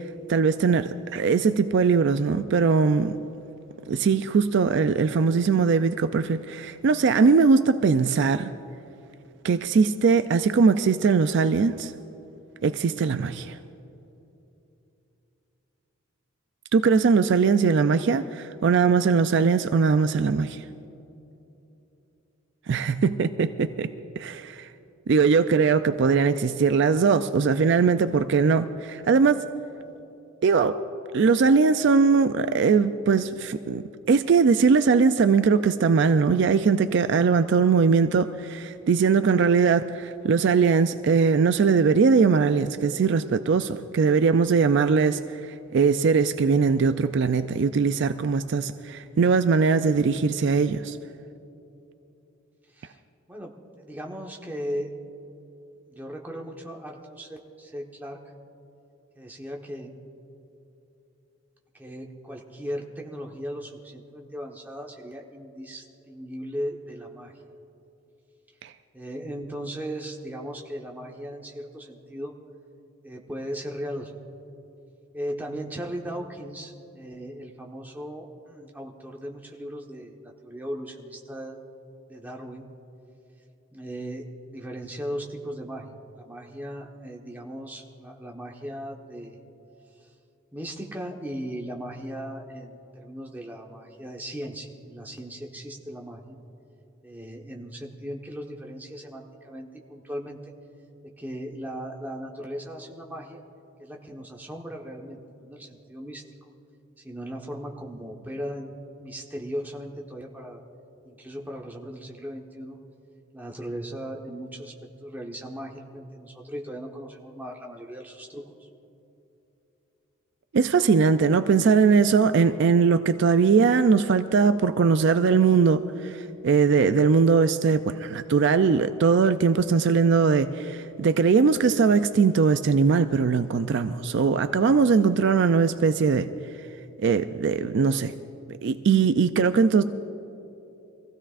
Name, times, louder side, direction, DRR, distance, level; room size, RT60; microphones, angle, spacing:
voice 1, 0.3-3.1 3.9-8.5 9.4-11.9 12.6-13.6 16.7-20.6 22.7-23.9 24.2-24.7 25.1-29.5 30.4-30.8 31.1-51.0 68.6-68.7 120.5-136.3 137.0-138.1 138.6-139.8, right 5 dB, 55° right, 10 dB, 0.3 m, -21 dB
voice 2, 53.3-55.0 55.9-58.2 59.2-59.9 61.7-67.3 68.9-72.4 73.0-74.1 75.1-81.6 82.1-82.7 83.7-89.4 90.5-96.4 97.0-100.4 101.0-103.4 103.8-106.2 107.0-108.7 109.0-110.6 111.0-112.8 113.3-114.7 115.0-118.7, equal, 10° right, 0 dB, 1.1 m, -37 dB
24.5 x 16.0 x 2.5 m, 2.9 s
head